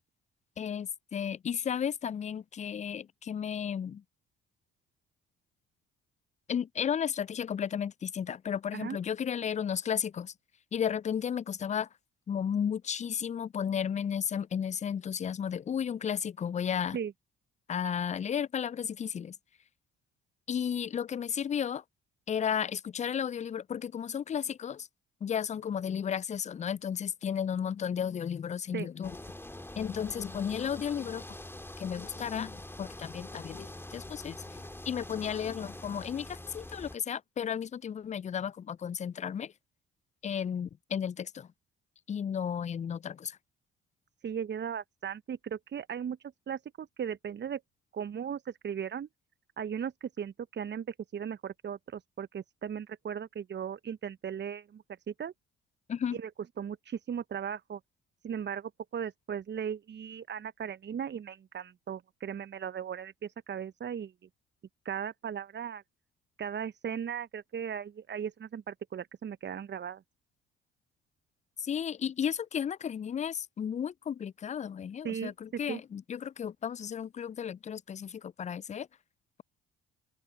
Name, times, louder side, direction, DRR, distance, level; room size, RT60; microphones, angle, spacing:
voice 1, 0.6-4.0 6.5-10.3 10.7-11.9 12.3-17.0 17.7-19.3 20.5-21.8 22.3-24.9 25.2-29.2 29.8-31.3 31.8-39.5 40.2-41.5 42.1-43.4 55.9-56.2 71.6-78.9, left 8 dB, 25° left, 0.5 m, -33 dB
sound 1, 29.0-37.0, left 1 dB, 5° left, 2.6 m, -45 dB
voice 2, 44.2-46.2 46.5-47.6 47.9-49.1 49.6-55.3 56.1-56.3 56.6-57.8 58.2-64.1 64.8-65.8 66.4-70.0 75.0-75.3 75.7-75.8, right 8 dB, 35° right, 1.1 m, -37 dB
open air
figure-of-eight pair, 45°, 31 cm